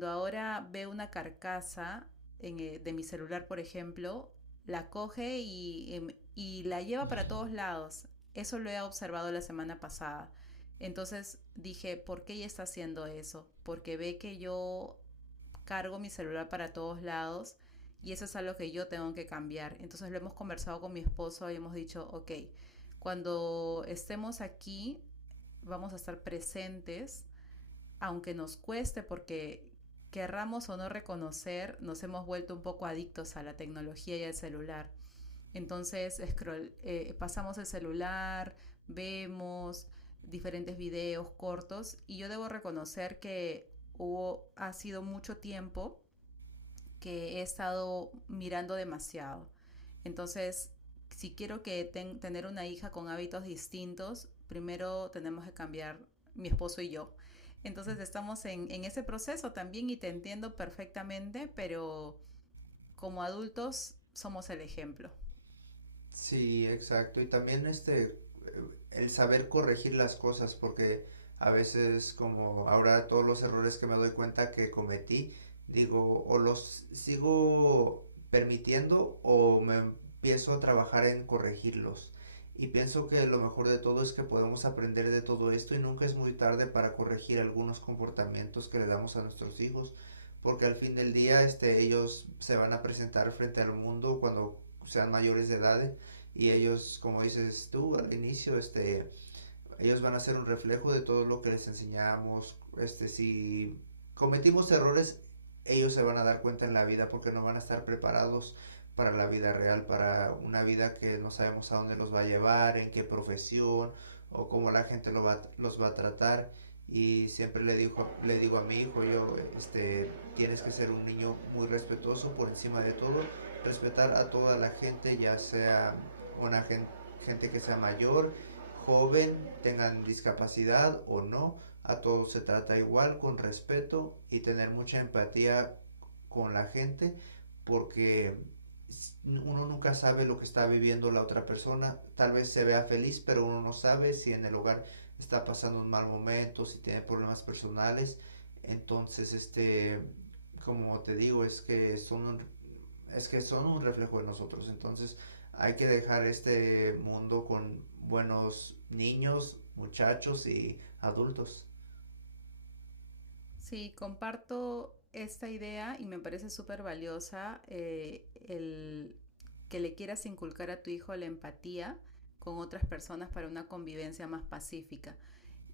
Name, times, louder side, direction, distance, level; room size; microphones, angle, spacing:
voice 1, 0.0-2.0 2.4-4.3 4.6-8.0 8.3-14.9 15.7-17.5 18.0-25.0 25.6-27.2 28.0-29.7 30.1-34.9 35.5-39.8 40.2-43.6 44.0-45.9 47.0-49.5 50.0-50.7 51.2-56.1 56.4-62.1 63.0-65.1 163.6-169.1 169.7-172.0 172.5-175.3, left 2 dB, 5° left, 0.6 m, -41 dB
voice 2, 66.1-68.1 68.4-78.0 78.3-94.5 94.8-99.5 99.8-103.8 104.2-105.1 105.7-126.9 127.2-135.7 136.3-137.4 137.7-138.4 138.9-150.3 150.6-161.6, right 3 dB, 75° right, 0.8 m, -30 dB
sound 1, 117.9-130.1, right 5 dB, 55° right, 1.2 m, -46 dB
6.3 x 3.0 x 5.0 m
figure-of-eight pair, 105°, 0 cm